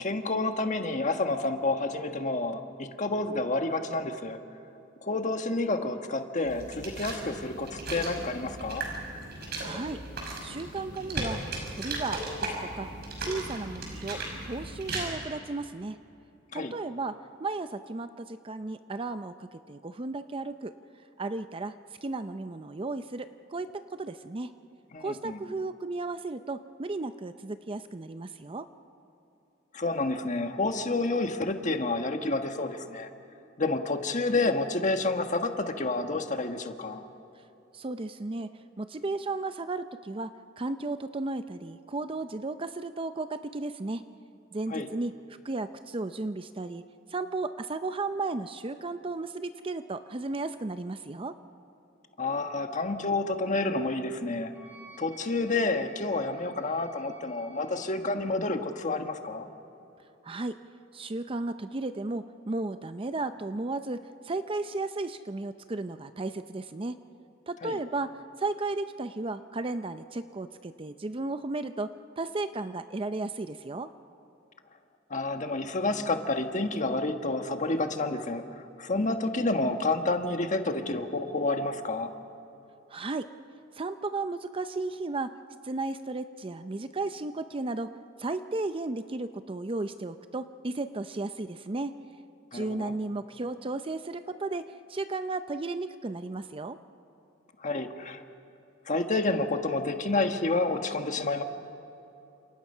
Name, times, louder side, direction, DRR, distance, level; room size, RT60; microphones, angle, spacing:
voice 1, 0.0-4.4 5.0-8.9 16.5-16.7 24.9-25.4 29.7-33.1 33.6-37.0 44.7-44.9 52.2-54.5 55.0-59.5 67.6-67.8 75.1-82.1 92.5-92.9 97.6-98.2 98.9-101.4, left 2 dB, 40° left, 6 dB, 1.4 m, -29 dB
sound 1, 6.5-15.1, right 2 dB, 55° right, 6.0 m, -37 dB
voice 2, 9.6-10.0 10.4-11.4 11.7-12.9 13.2-16.0 16.5-20.7 21.2-21.8 22.0-24.5 25.0-28.7 37.7-38.5 38.8-44.0 44.5-45.1 45.4-46.8 47.1-51.4 60.2-60.6 60.9-67.0 67.5-73.9 82.9-83.3 83.7-85.3 85.6-87.9 88.2-91.9 92.5-96.8, right 3 dB, 30° right, 10 dB, 0.6 m, -34 dB
Wind instrument woodwind instrument, 54.5-58.1, right 3 dB, 10° right, 5.1 m, -54 dB
29.5 x 27.5 x 5.6 m, 2.8 s
head